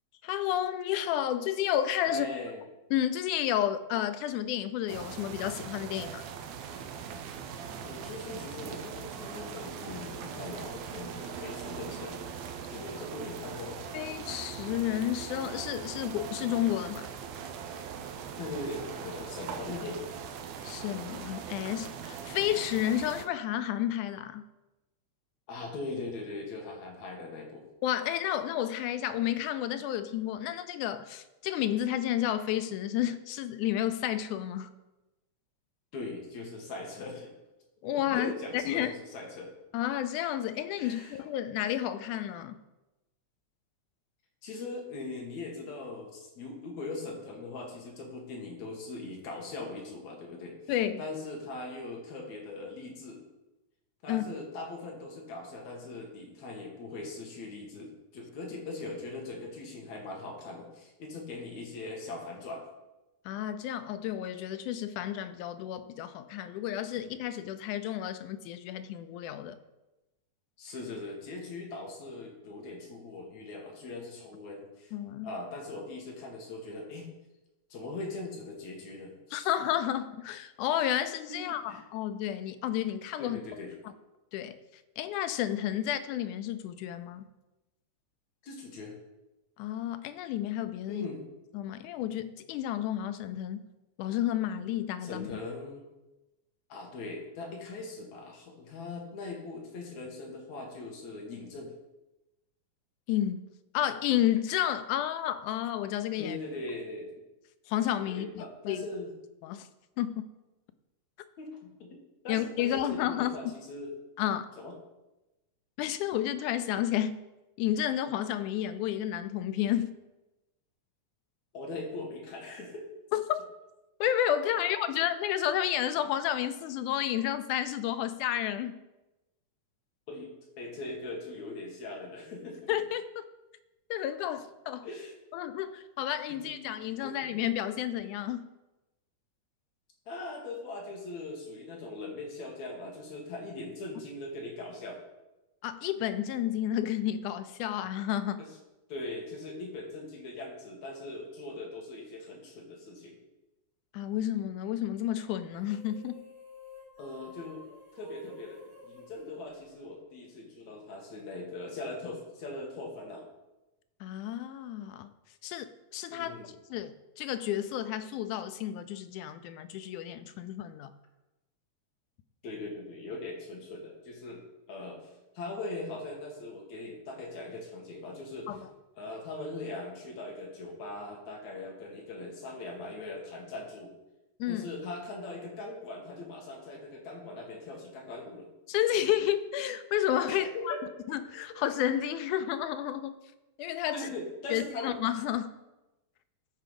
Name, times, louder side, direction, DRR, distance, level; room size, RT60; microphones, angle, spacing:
voice 1, 0.2-2.3 2.9-6.3 13.9-17.1 20.6-24.4 27.8-34.7 37.8-38.9 39.7-42.6 50.7-51.0 54.1-54.3 63.3-69.6 74.9-75.3 79.3-83.4 83.9-84.0 84.3-84.6 85.0-87.3 89.6-91.1 91.5-93.7 94.0-95.3 103.1-103.5 103.7-106.4 107.7-108.8 109.4-109.7 110.0-110.2 112.3-113.5 114.2-114.5 115.8-117.2 117.6-119.9 123.1-123.4 124.0-128.8 132.7-133.3 133.9-134.9 135.3-138.5 145.6-148.4 153.9-156.2 164.0-165.1 165.4-170.9 178.5-178.7 184.4-184.7 188.7-190.7 191.1-193.1 193.6-194.1 194.5-195.5, left 11 dB, 85° left, 11 dB, 2.1 m, -31 dB
voice 2, 2.1-2.6 7.8-12.2 12.7-13.8 18.4-20.1 25.5-27.6 35.9-37.3 38.1-39.5 40.8-41.1 44.4-50.6 51.0-53.2 54.0-62.6 70.6-74.9 75.2-77.1 77.7-79.5 81.3-81.8 83.2-83.7 88.4-88.9 90.9-91.2 95.0-95.9 96.7-101.7 106.2-107.1 108.1-109.1 111.4-112.0 112.2-113.9 114.6-114.7 121.5-122.9 124.6-124.7 130.1-130.3 130.6-132.7 134.8-135.1 136.3-137.4 140.1-145.0 148.4-148.5 148.9-153.2 157.0-157.7 157.9-163.2 166.1-166.5 172.4-174.4 174.7-178.6 178.9-183.9 184.5-188.5 190.3-190.8 193.9-194.9, left 2 dB, 70° left, 0 dB, 2.8 m, -40 dB
sound 1, 4.9-23.3, right 7 dB, 75° right, 1.9 m, -41 dB
sound 2, 155.5-160.3, left 3 dB, 55° right, 4.5 m, -52 dB
12.0 x 4.7 x 5.2 m, 1.0 s
omnidirectional pair, 3.5 m